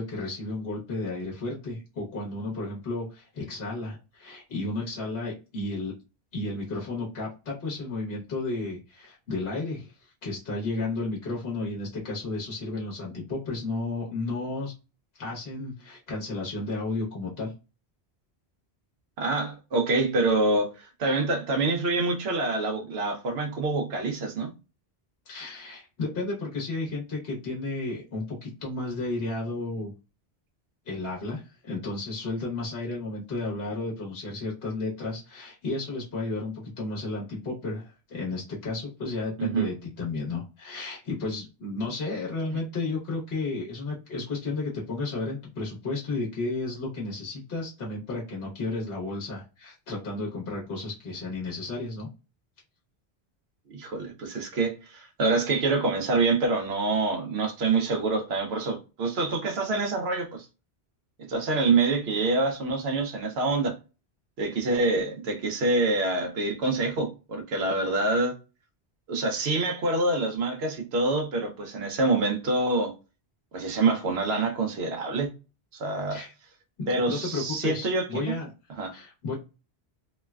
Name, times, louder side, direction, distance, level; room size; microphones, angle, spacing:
voice 1, 0.0-5.9 6.3-14.7 15.1-17.5 25.3-29.9 30.8-52.1 76.1-76.3 76.8-78.5 78.9-79.3, left 2 dB, 65° left, 1.2 m, -33 dB
voice 2, 19.2-24.5 39.4-39.7 53.7-60.5 61.2-63.8 64.4-68.3 69.1-73.0 73.5-75.3 75.7-76.2 76.9-78.4 78.8-78.9, right 3 dB, 70° right, 0.9 m, -26 dB
3.1 x 2.2 x 2.2 m
omnidirectional pair, 1.1 m